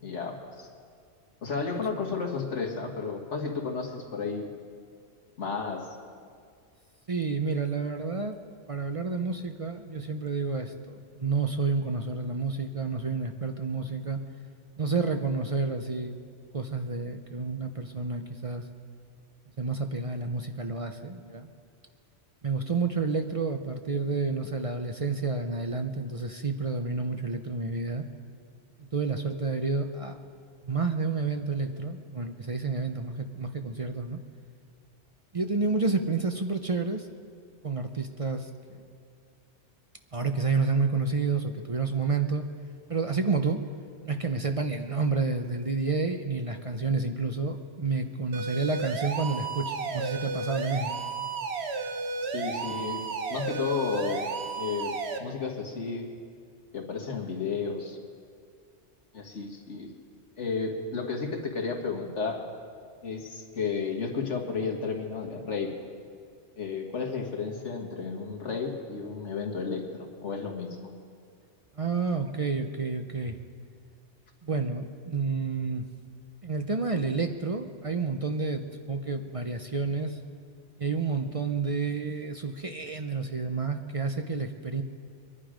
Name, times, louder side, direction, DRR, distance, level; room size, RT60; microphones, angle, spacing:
voice 1, 0.0-0.7 1.4-4.5 5.4-5.9 52.2-53.0 53.3-54.3 54.6-54.9 55.2-56.1 56.7-58.0 59.1-59.9 60.4-62.4 63.0-65.7 66.6-70.9, left 5 dB, 90° left, 1 dB, 2.0 m, -32 dB
voice 2, 7.1-8.4 8.7-14.2 14.8-16.2 16.5-18.7 19.6-21.5 22.4-28.1 28.8-30.1 30.6-34.2 35.3-37.1 37.6-38.8 40.1-42.5 42.9-43.6 44.0-51.0 71.8-73.4 74.4-75.9 76.4-80.2 80.8-84.8, right 4 dB, 35° right, 6 dB, 0.6 m, -30 dB
sound 1, 48.3-55.2, right 4 dB, 65° right, 1.2 m, -33 dB
23.5 x 11.0 x 5.1 m, 2.2 s
omnidirectional pair, 1.2 m